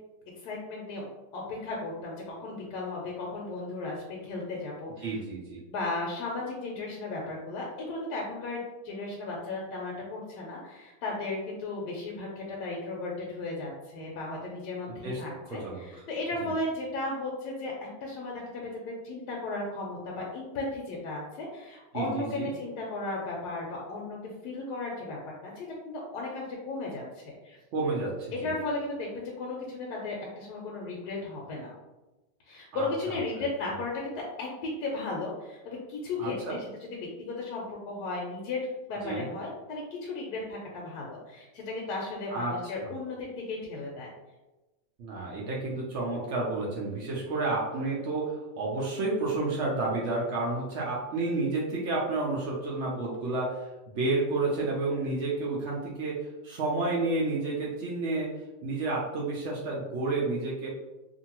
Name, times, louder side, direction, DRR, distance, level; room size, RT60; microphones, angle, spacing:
voice 1, 0.4-1.1 1.3-5.2 5.7-24.2 24.4-27.6 28.4-31.7 32.5-38.6 38.9-44.1, left 2 dB, 75° left, -2 dB, 1.1 m, -35 dB
voice 2, 5.0-5.6 14.9-15.2 15.5-15.8 16.4-16.5 21.9-22.5 27.7-28.5 32.7-33.5 36.2-36.6 39.0-39.3 42.3-42.5 42.8-42.9 45.0-53.6 54.0-58.3 58.6-60.7, right 3 dB, 85° right, -4 dB, 0.6 m, -30 dB
2.7 x 2.6 x 2.8 m, 1.1 s
omnidirectional pair, 1.8 m